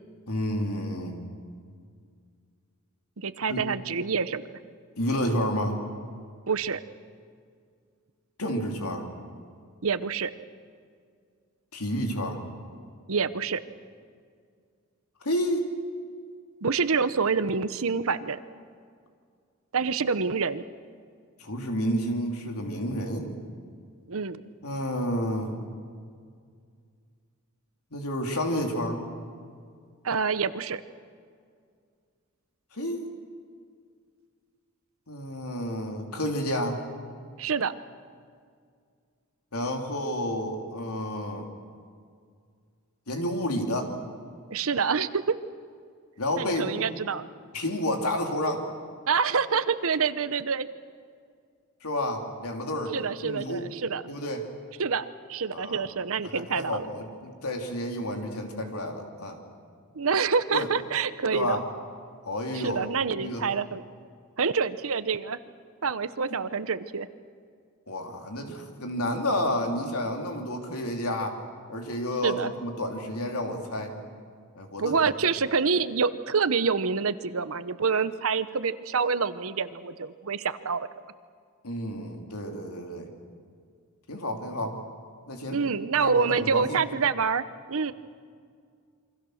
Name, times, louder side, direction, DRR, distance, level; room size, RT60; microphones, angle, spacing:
voice 1, 0.3-1.2 3.5-3.6 5.0-5.8 8.4-9.0 11.7-12.4 15.2-15.7 21.4-23.3 24.6-25.6 27.9-29.0 32.7-33.1 35.1-36.8 39.5-41.5 43.1-43.9 46.2-46.7 47.5-48.6 51.8-53.0 53.2-53.7 54.1-54.4 55.5-55.8 56.3-59.4 60.5-60.7 61.3-61.6 62.2-62.9 63.1-63.4 67.9-71.4 71.7-74.0 74.5-74.9 81.6-83.1 84.1-84.8 85.3-85.6 85.9-86.8, left 1 dB, 85° left, 3 dB, 3.3 m, -30 dB
voice 2, 3.2-4.5 6.5-6.8 9.8-10.3 13.1-13.6 16.6-18.4 19.7-20.6 24.1-24.4 30.0-30.8 37.4-37.7 44.5-45.4 46.4-47.3 49.1-50.7 52.9-54.0 54.8-56.9 59.9-61.6 62.5-63.8 64.4-65.4 65.8-67.1 72.2-72.5 74.8-80.9 85.5-87.9, right 5 dB, 70° right, 14 dB, 0.9 m, -27 dB
28.0 x 24.5 x 6.5 m, 2.1 s
head